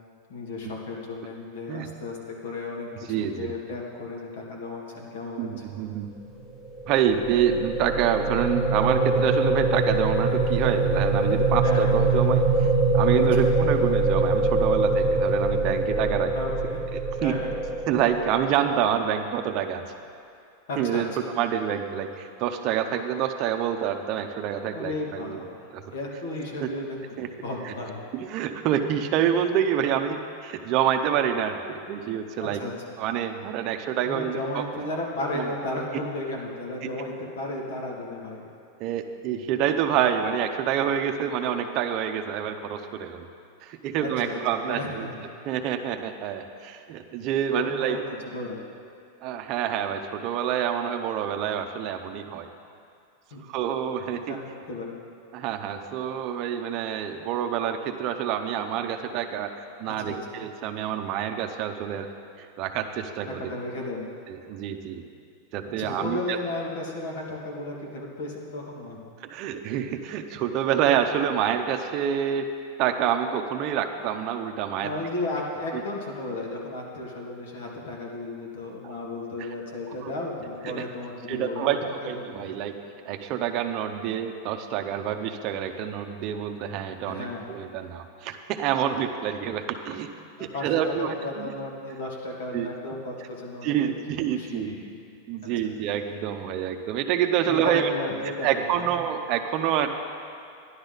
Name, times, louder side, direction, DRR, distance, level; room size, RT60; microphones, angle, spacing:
voice 1, 0.3-5.5 11.6-12.0 13.3-13.7 16.3-16.8 17.2-17.6 20.7-21.0 24.7-28.0 32.4-32.7 34.0-38.5 44.0-44.4 44.7-45.2 47.5-48.0 48.3-48.6 53.3-53.5 54.3-54.9 59.9-60.4 63.3-64.1 65.6-69.0 74.8-82.5 87.1-87.6 89.0-89.1 90.4-93.9 94.3-95.0 95.6-95.8 97.5-98.9, left 2 dB, 75° left, -2 dB, 2.3 m, -34 dB
voice 2, 3.1-3.5 5.4-6.1 6.9-12.7 12.9-16.3 16.9-17.4 17.9-19.8 20.8-21.1 21.4-25.4 25.7-25.8 26.6-26.7 27.2-27.3 27.6-27.7 28.1-32.6 33.0-34.6 35.3-35.5 36.8-36.9 38.8-43.3 43.6-45.1 45.4-48.0 49.2-52.5 53.5-54.3 55.3-59.5 59.8-62.1 62.4-63.5 64.3-65.1 65.5-66.4 69.2-72.5 72.8-74.9 75.7-75.8 78.8-78.9 80.0-80.1 80.6-80.8 81.3-82.7 83.0-90.1 90.4-91.5 92.5-92.7 93.6-94.7 95.3-97.9 98.4-99.9, right 9 dB, 40° right, 6 dB, 0.6 m, -27 dB
sound 1, 6.5-18.7, right 3 dB, 20° left, 2.5 m, -23 dB
13.5 x 11.0 x 4.0 m, 2.4 s
supercardioid pair, 155°, 0 cm